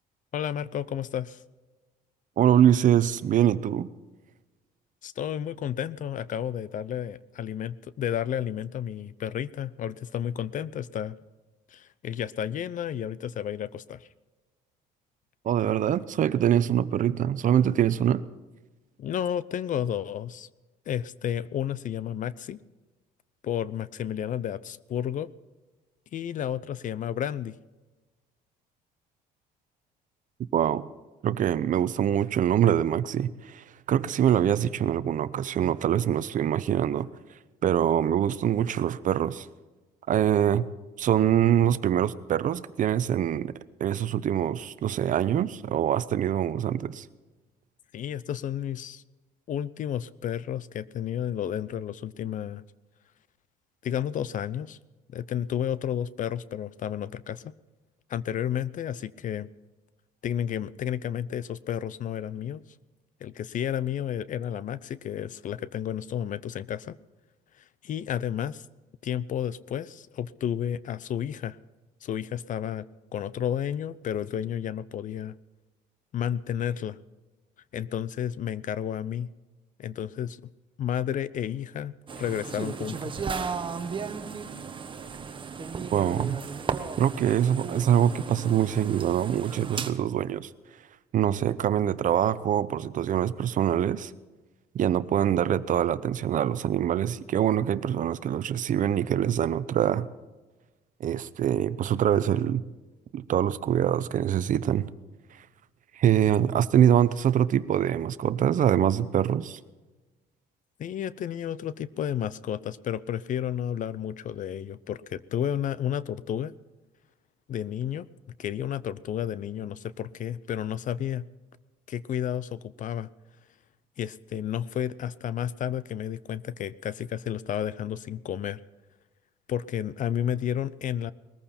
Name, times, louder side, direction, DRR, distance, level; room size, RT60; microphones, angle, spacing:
voice 1, 0.3-1.4 5.0-11.2 11.7-14.1 19.0-20.5 20.9-22.6 23.4-25.3 26.1-27.6 47.9-49.0 49.5-52.6 53.8-54.8 55.1-57.5 58.1-59.5 60.2-62.6 63.2-67.0 67.8-68.7 69.0-71.6 72.0-72.9 73.1-75.3 76.1-77.0 77.7-79.3 79.8-80.4 80.8-83.1 110.8-116.5 117.5-118.1 118.4-121.2 121.9-123.1 124.0-128.6 129.5-131.1, left 10 dB, 50° left, 19 dB, 0.6 m, -31 dB
voice 2, 2.4-3.9 15.4-18.2 30.5-30.9 31.2-37.1 37.6-39.5 40.1-40.7 41.0-43.5 43.8-47.1 85.9-86.4 87.0-90.5 91.1-94.1 94.7-100.1 101.0-102.7 103.1-104.9 105.9-109.6, right 10 dB, 50° right, 16 dB, 0.7 m, -24 dB
sound 1, 82.1-89.9, right 5 dB, 30° right, 1.2 m, -35 dB
20.5 x 14.5 x 4.3 m, 1.2 s
cardioid pair, 110°, 17 cm